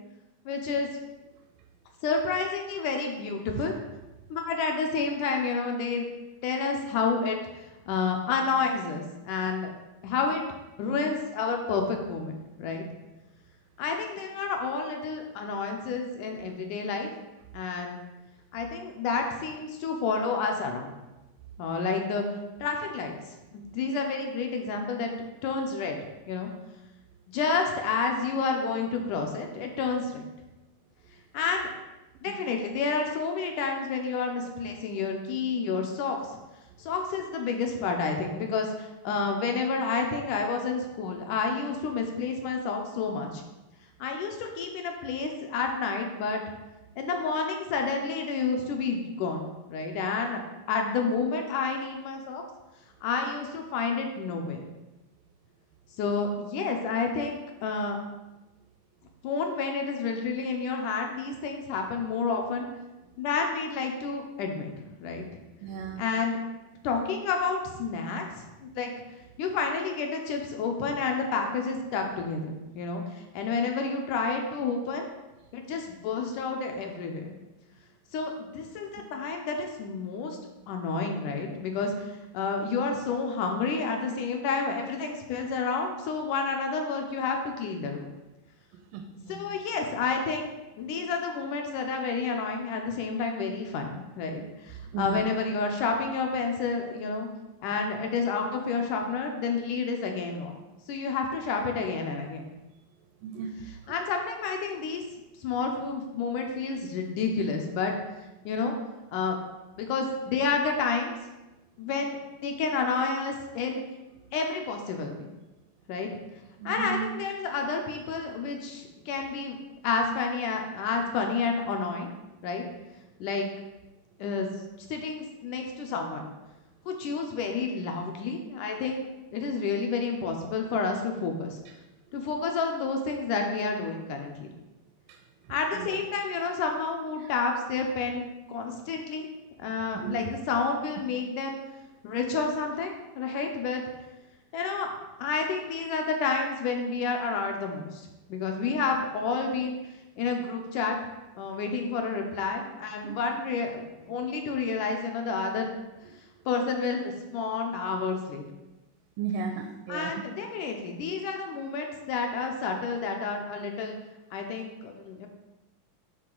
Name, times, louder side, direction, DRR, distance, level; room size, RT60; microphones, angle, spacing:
voice 1, 0.5-0.9 2.0-3.7 4.3-6.1 6.4-9.7 10.0-10.4 10.8-12.9 13.8-17.1 17.5-18.0 18.5-20.9 21.6-22.2 22.6-23.2 23.5-25.1 25.4-26.0 26.3-26.5 27.3-30.3 31.3-31.7 32.2-36.4 36.8-43.4 44.0-46.4 47.0-50.4 50.7-52.4 53.0-54.7 56.0-58.0 59.2-62.7 63.2-64.7 65.0-65.2 66.0-66.4 66.8-68.9 69.4-75.0 75.5-77.3 78.1-80.4 80.7-88.1 89.3-90.5 90.8-97.3 97.6-100.5 100.9-102.4 103.6-105.0 105.4-108.0 108.5-108.8 109.1-109.4 109.8-111.2 111.8-112.2 112.4-113.8 114.3-115.3 115.9-116.1 116.7-119.6 119.8-122.1 122.4-122.6 123.2-123.5 124.2-124.5 124.9-126.3 126.9-129.1 129.3-131.6 132.1-134.5 135.5-139.3 139.6-141.6 142.0-143.8 144.5-149.8 150.2-151.0 151.4-155.7 156.5-158.4 159.9-164.0 164.3-165.3, left 4 dB, 80° left, 3 dB, 2.0 m, -30 dB
voice 2, 65.6-66.0 88.9-89.5 94.9-95.2 103.2-103.5 116.6-117.0 135.8-135.9 139.9-140.2 153.0-153.2 159.2-160.1, right 6 dB, 80° right, 4 dB, 2.2 m, -34 dB
9.5 x 3.7 x 3.8 m, 1.0 s
omnidirectional pair, 4.0 m